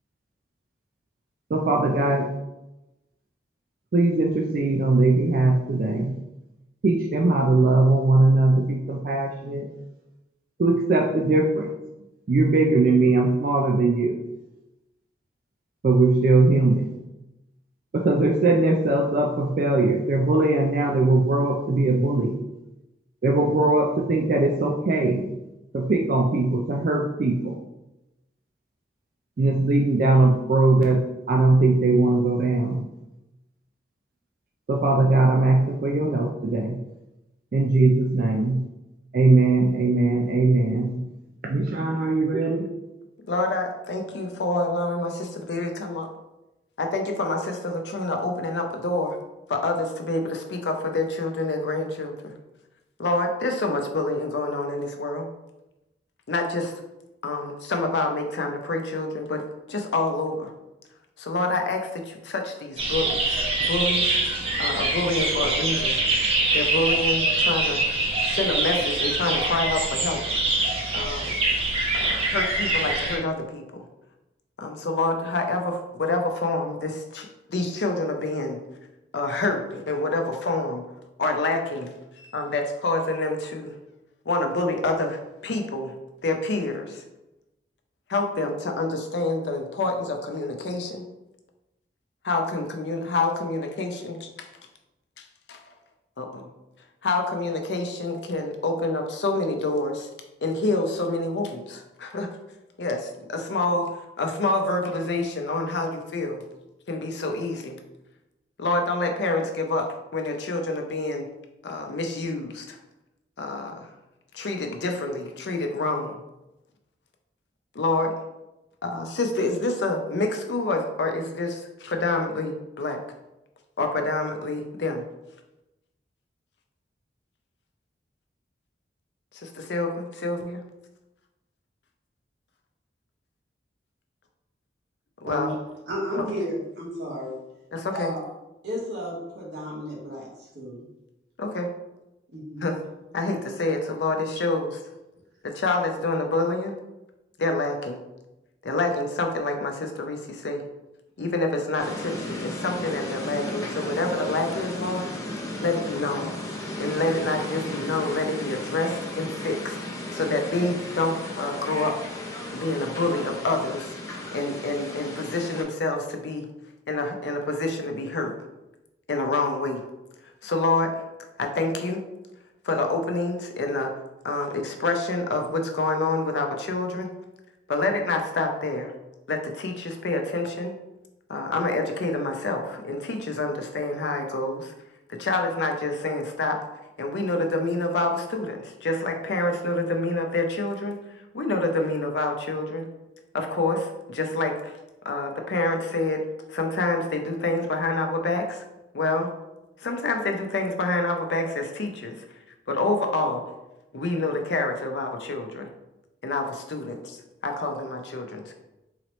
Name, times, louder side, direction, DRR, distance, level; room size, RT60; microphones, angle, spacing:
voice 1, 1.5-2.3 3.9-6.2 6.8-9.7 10.6-11.7 12.3-14.2 15.8-17.0 17.9-22.4 23.2-25.4 25.7-27.6 29.4-32.8 34.7-36.8 37.5-38.7 39.1-41.0 41.4-42.7, right 2 dB, 50° right, 0 dB, 0.4 m, -20 dB
voice 2, 43.3-46.1 46.8-49.2 49.5-52.3 53.0-55.3 56.3-56.7 57.2-59.4 59.7-60.5 61.2-63.4 63.7-64.2 64.6-66.0 66.5-67.9 68.3-70.2 70.9-71.4 71.9-73.9 74.6-78.6 79.1-80.9 81.2-81.9 82.2-83.7 84.3-85.9 86.2-87.0 88.1-91.0 92.2-94.5 95.2-95.6 96.2-96.5 97.0-100.1 100.4-102.3 102.8-106.4 106.9-107.8 108.6-111.3 111.6-112.8 113.4-113.9 114.3-116.2 117.7-118.2 118.8-123.0 123.8-125.0 129.3-130.6 135.2-135.6 136.1-136.3 137.7-138.1 141.4-141.7 142.6-142.8 143.1-144.8 145.4-146.7 147.4-148.0 148.6-150.7 151.2-155.1 155.6-156.4 156.8-159.8 160.1-161.9 162.5-164.0 164.3-166.5 166.9-168.3 169.1-169.8 170.4-170.9 171.4-172.0 172.6-173.9 174.2-177.1 177.7-178.9 179.3-180.7 181.3-184.7 185.1-186.6 187.0-191.0 191.3-192.8 193.3-194.8 195.0-198.6 198.9-199.3 199.8-202.2 202.7-203.5 203.9-205.7 206.2-208.5, left 2 dB, 80° left, 4 dB, 0.6 m, -27 dB
sound 1, 62.8-73.2, right 2 dB, 35° right, 0.8 m, -24 dB
voice 3, 135.9-137.3 137.9-138.2 138.6-140.3 140.5-140.8 142.3-142.7 144.4-144.5, equal, 75° right, -3 dB, 1.2 m, -32 dB
sound 2, 151.8-165.6, left 1 dB, 20° left, 0.5 m, -35 dB
3.9 x 3.0 x 3.0 m, 0.95 s
head